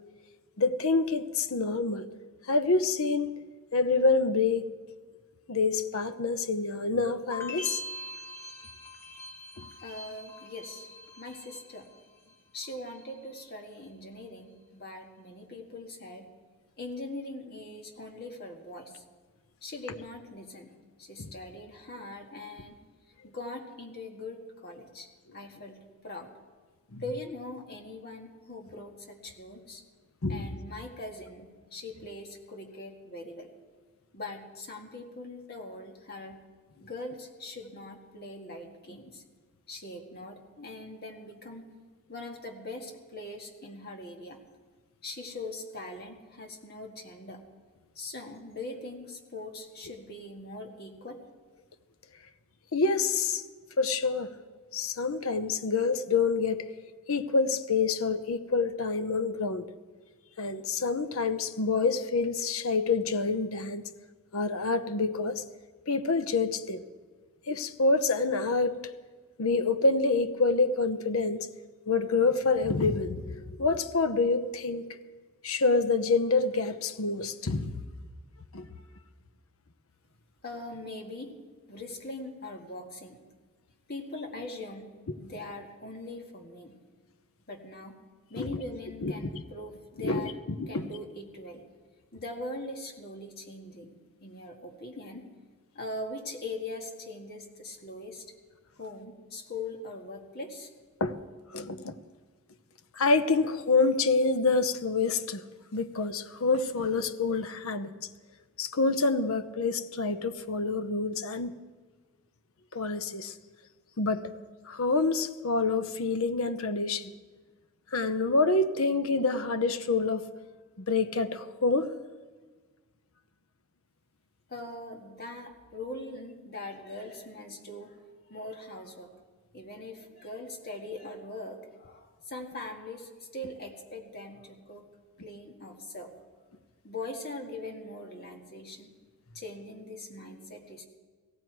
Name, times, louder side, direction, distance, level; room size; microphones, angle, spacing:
voice 1, 0.6-2.1 2.5-3.3 3.7-4.7 5.5-7.8 9.6-9.7 21.2-21.3 26.9-27.0 30.2-30.5 52.7-53.4 53.8-54.3 54.7-56.7 57.1-59.7 60.4-63.8 64.3-65.4 65.9-66.8 67.5-68.8 69.4-71.5 71.9-74.9 75.4-77.8 78.5-78.7 88.4-88.5 89.0-89.4 90.0-90.3 90.6-90.9 101.0-101.2 101.5-102.0 103.0-105.4 105.7-107.9 108.6-111.6 112.7-113.3 114.0-114.2 114.7-117.1 117.9-120.3 120.8-121.9, left 3 dB, 70° left, 0.8 m, -27 dB
sound 1, 7.3-12.3 12.6-13.3, left 1 dB, 10° left, 1.0 m, -43 dB
voice 2, 9.8-10.9 11.2-11.9 12.5-16.3 16.8-19.0 19.6-20.7 21.0-22.8 23.2-25.1 25.3-26.3 27.0-29.8 30.3-33.5 34.1-36.4 36.8-39.2 39.7-41.6 42.1-44.4 45.0-47.4 48.0-51.2 80.4-81.4 81.7-83.2 83.9-84.9 85.2-86.8 87.5-87.9 88.3-90.4 90.7-91.6 92.1-95.3 95.7-98.3 98.8-100.7 124.5-128.0 128.3-129.1 129.5-134.9 135.2-136.1 136.8-138.9 139.3-140.8, left 2 dB, 45° left, 1.8 m, -41 dB
17.0 x 15.5 x 4.7 m
head